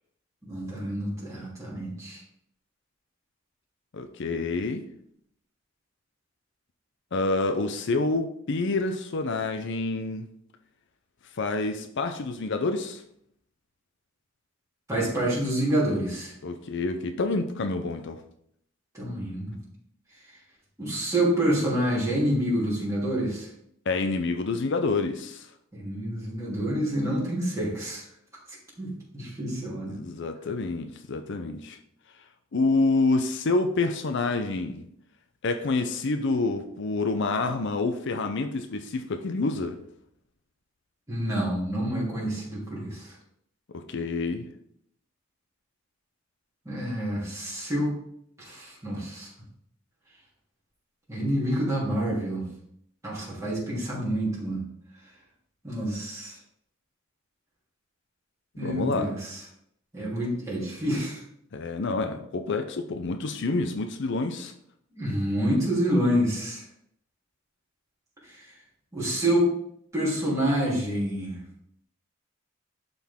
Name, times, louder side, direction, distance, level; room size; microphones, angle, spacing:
voice 1, 0.4-2.2 14.9-16.3 18.9-19.6 20.8-23.5 25.7-28.0 28.8-28.9 29.1-30.0 41.1-43.1 46.6-48.0 48.4-49.3 51.1-52.5 53.0-54.6 55.6-56.3 58.6-59.4 59.9-61.2 64.9-66.6 68.3-68.4 68.9-69.5 69.9-71.4, equal, 15° right, 3.1 m, -27 dB
voice 2, 3.9-4.8 7.1-10.2 11.4-13.0 16.4-18.2 23.9-25.5 29.9-31.8 32.5-34.8 35.4-39.8 43.7-44.5 58.6-59.1 61.5-64.5, left 3 dB, 60° left, 0.6 m, -27 dB
11.5 x 4.0 x 3.6 m
head